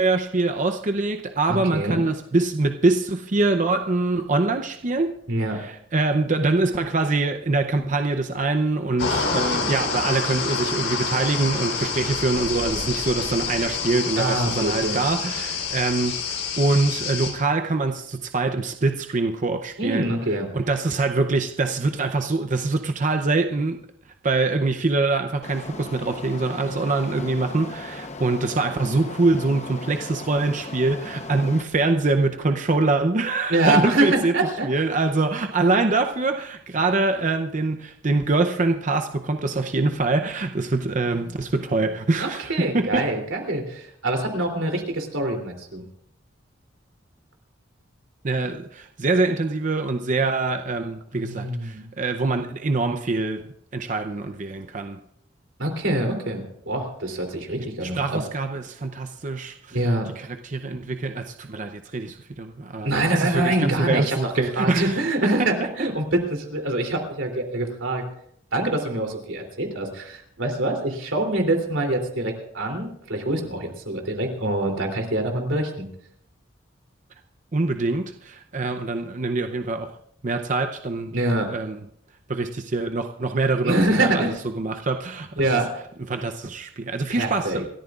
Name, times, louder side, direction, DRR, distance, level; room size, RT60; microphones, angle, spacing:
voice 1, 0.0-5.1 5.5-20.1 20.5-23.8 24.2-43.1 48.2-53.4 53.7-55.0 57.8-59.8 60.2-65.0 65.4-65.5 65.8-65.9 77.5-79.9 80.2-81.1 81.5-81.8 82.3-85.4 86.1-87.7, right 3 dB, 40° right, 6 dB, 0.6 m, -24 dB
voice 2, 1.5-2.0 5.3-5.6 14.2-15.0 19.8-20.5 33.5-34.7 42.2-45.8 51.1-51.9 55.6-58.2 59.7-60.1 62.8-68.0 68.5-75.8 81.1-81.5 83.6-84.3 85.4-85.7 87.1-87.6, right 1 dB, 90° right, 3 dB, 3.1 m, -25 dB
sound 1, 9.0-17.3, left 5 dB, 85° left, 4.0 m, -27 dB
sound 2, 25.4-31.6, left 2 dB, 35° left, 0.9 m, -37 dB
28.0 x 13.5 x 2.4 m, 0.70 s
head